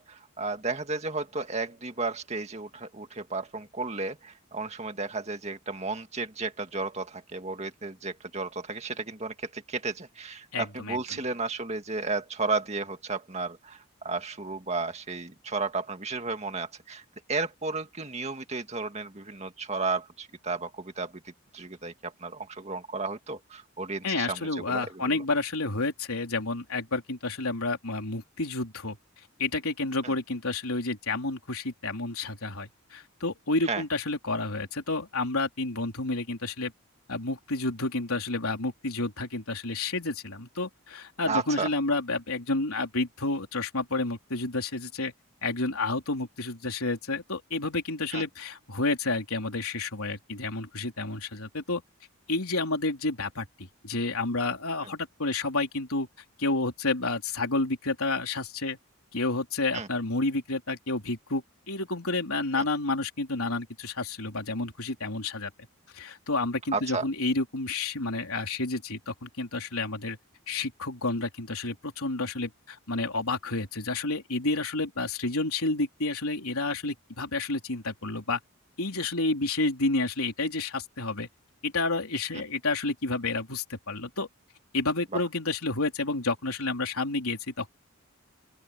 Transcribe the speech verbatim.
আ দেখা যায় যে হয়তো এক দুই বার স্টেজে উঠা উঠে পারফর্ম করলে অনেক সময় দেখা যায় যে একটা মঞ্চের যে একটা জড়তা থাকে বা ওয়েতে যে একটা জড়তা থাকে সেটা কিন্তু অনেক ক্ষেত্রে কেটে যায়। আপনি একদম, একদম। বলছিলেন আসলে যে অ্যা ছড়া দিয়ে হচ্ছে আপনার আ শুরু বা সেই ছড়াটা আপনার বিশেষভাবে মনে আছে। তো এরপরেও কি নিয়মিত এই ধরনের বিভিন্ন ছড়ার প্রতিযোগিতা বা কবিতা আবৃত্তি প্রতিযোগিতায় কি আপনার অংশগ্রহণ করা হইতো? হ্যাঁ, অডিয়েন্সের সামনে আসলেও আ যেগুলা এগুলো অনেকবার আসলে হয়েছে। যেমন একবার কিন্তু আসলে আমরা মা মুক্তিযুদ্ধ এটাকে কেন্দ্র হুম, করে কিন্তু আসলে ওই যে যেমন খুশি তেমন সাজা হয়। তো হ্যাঁ, ঐরকমটা আসলে করা হয়েছে। তো আমরা তিন বন্ধু মিলে কিন্তু আসলে আ মুক্তিযুদ্ধ কিন্তু আসলে বা মুক্তিযোদ্ধা কিন্তু আসলে সেজেছিলাম। তো আ যখন আচ্ছা। আসলে আমরা ব্যা একজন আ বৃদ্ধ চশমা পরে মুক্তিযোদ্ধা সেজেছে, একজন আহত মুক্তিযোদ্ধা সেজেছে। তো এভাবে কিন্তু হুম, আসলে হয়েছে আরকি আমাদের সে সময় আরকি যেমন খুশি তেমন সাজাতে। তো এই যে আমাদের যে ব্যাপারটি যে আমরা আ হুম, হঠাৎ করে সবাই কিন্তু কেউ হচ্ছে আ ছাগল বিক্রেতা সাজছে, কেউ হচ্ছে হুম, আপনার মুড়ি বিক্রেতা, কেউ ভিক্ষুক। এইরকম করে আ হুম। নানান মানুষ কিন্তু নানান কিছু সাজছিল বা যেমন খুশি তেমন সাজাতে। তো আমরা কিন্তু আচ্ছা। যখন এইরকম সে মানে আ সেজেছি তখন কিন্তু আসলে আমাদের শিক্ষকগণরা কিন্তু আসলে প্রচন্ড আসলে মানে অবাক হয়েছে যে আসলে এদের আসলে আ সৃজনশীল দিক দিয়ে আসলে এরা আসলে কিভাবে আসলে চিন্তা করল বা এই যে আসলে এই বিশেষ দিনে আসলে এটাই যে সাজতে হবে এটা আরো এসে হুম, এটা আসলে কিভাবে এরা বুঝতে পারল। তো এভাবে বাহ! করেও কিন্তু আসলে হয়েছে এবং যখন আসলে আমরা সামনে গিয়েছি তখন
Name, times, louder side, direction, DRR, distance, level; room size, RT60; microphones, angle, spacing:
voice 1, 0.0-17.0 17.3-25.2 30.0-30.1 33.6-33.8 41.3-41.7 48.1-48.2 59.7-59.9 62.6-62.7 66.7-67.0 85.1-85.2, right 3 dB, 30° right, 2.0 m, -33 dB
voice 2, 10.5-11.2 24.0-29.0 29.4-36.7 37.1-45.1 45.4-51.8 52.3-56.1 56.4-58.8 59.1-65.5 65.9-70.2 70.5-78.4 78.8-81.3 81.6-84.3 84.7-87.7, left 3 dB, 80° left, 3.8 m, -30 dB
open air
head